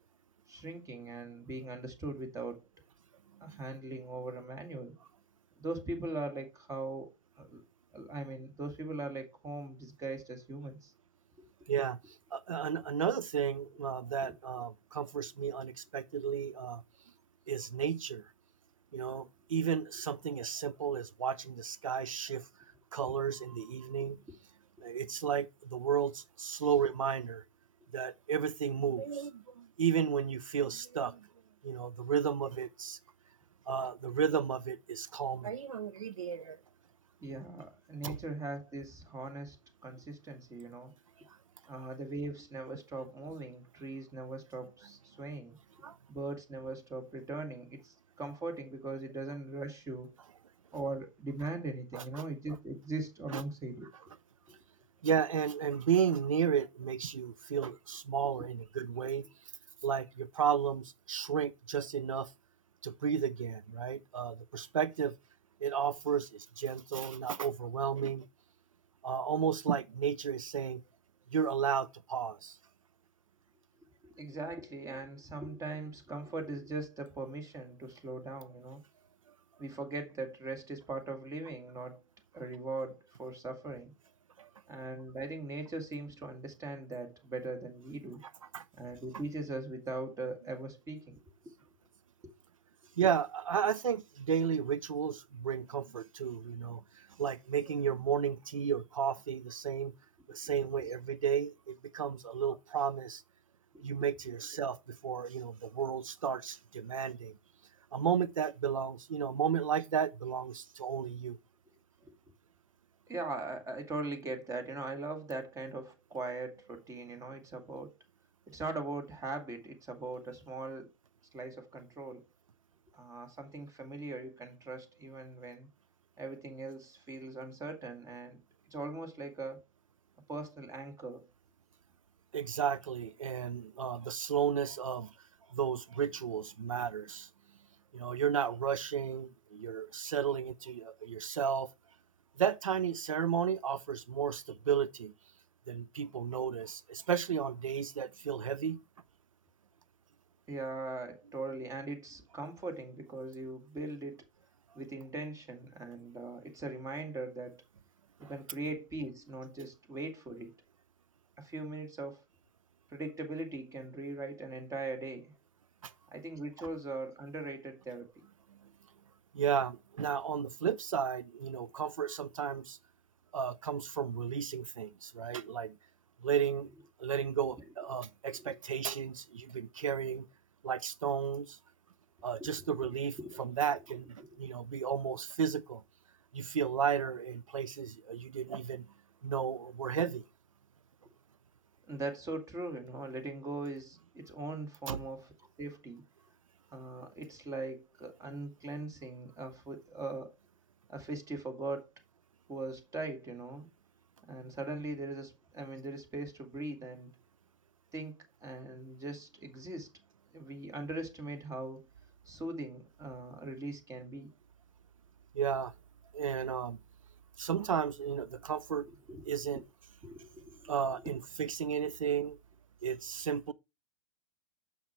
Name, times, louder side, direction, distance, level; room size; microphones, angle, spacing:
voice 1, 0.5-2.7 3.4-4.9 5.6-7.1 7.4-7.6 7.9-10.9 11.4-11.5 14.2-14.3 19.1-19.2 24.0-24.1 24.8-24.9 37.2-39.6 39.8-40.9 41.7-45.6 46.1-50.1 50.7-53.9 54.5-54.6 58.2-58.3 74.0-78.8 79.6-82.0 82.3-83.9 84.7-88.2 88.8-91.2 100.8-100.9 102.5-102.6 103.7-104.0 113.1-117.9 118.5-120.9 121.3-122.2 122.9-125.7 126.2-128.4 128.7-129.6 130.3-131.3 150.5-154.2 154.7-157.6 158.2-160.5 161.4-162.2 162.9-165.4 166.1-168.1 178.3-178.6 182.4-182.9 183.2-183.5 184.2-184.3 191.9-195.3 195.6-196.0 196.7-200.3 200.9-201.9 202.5-203.7 204.3-207.1 207.9-209.9 210.3-211.9 212.3-214.3 219.1-219.3 219.5-219.6 220.0-220.7 221.1-221.2, right 2 dB, 20° right, 2.1 m, -41 dB
voice 2, 11.7-16.8 17.5-18.2 18.9-22.5 22.9-24.2 24.8-27.4 27.9-31.3 31.6-33.0 33.7-36.6 38.0-38.2 45.8-46.0 51.9-52.2 53.3-53.4 55.0-59.2 59.8-62.3 62.8-65.1 65.6-68.3 69.0-70.8 71.3-72.6 84.4-84.5 88.5-88.6 93.0-99.9 100.3-103.2 103.8-107.4 107.9-111.4 132.3-135.1 135.5-137.3 137.9-141.7 142.4-145.1 145.7-148.8 158.2-158.3 165.8-165.9 169.3-172.8 173.3-175.8 176.2-176.7 177.0-180.3 180.6-181.6 182.2-185.8 186.3-188.9 189.2-190.2 194.9-195.0 215.3-215.7 216.1-216.8 217.4-218.9 219.2-219.6 220.6-222.4 222.8-223.5, right 8 dB, 85° right, 0.5 m, -33 dB
7.1 x 5.8 x 4.4 m
hypercardioid pair, 105°, 17 cm